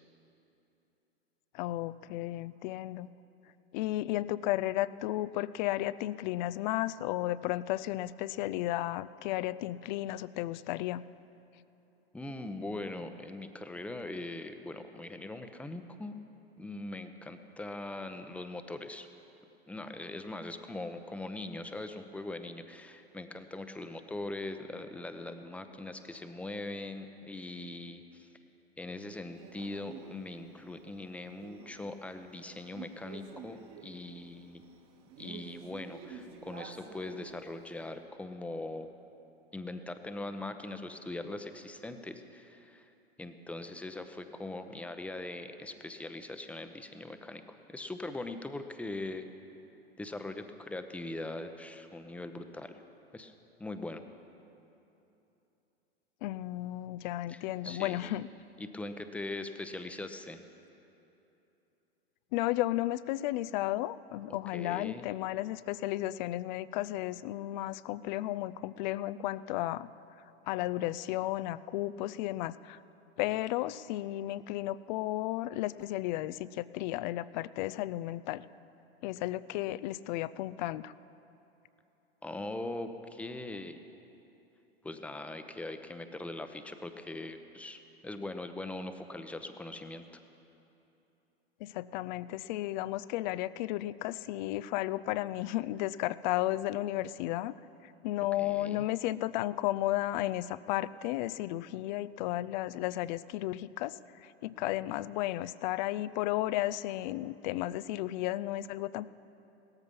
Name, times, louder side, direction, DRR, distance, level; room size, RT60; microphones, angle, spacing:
voice 1, 1.5-3.1 3.7-11.0 56.2-58.3 62.3-69.9 70.5-72.8 73.2-78.5 79.0-80.9 91.6-97.5 98.0-109.1, left 15 dB, 45° left, 17 dB, 0.5 m, -33 dB
voice 2, 12.1-16.1 16.6-19.1 19.7-28.3 28.8-34.6 35.2-38.9 39.5-42.9 43.2-49.3 50.0-52.8 53.1-53.3 53.6-54.0 57.3-58.1 58.6-60.4 64.3-65.1 82.2-83.8 84.8-90.2 98.4-98.9, left 2 dB, 5° left, 8 dB, 0.8 m, -41 dB
Male speech man speaking, 29.4-37.9, right 6 dB, 45° right, 1.7 m, -50 dB
17.5 x 13.5 x 5.5 m, 2.9 s
hypercardioid pair, 95°, 32 cm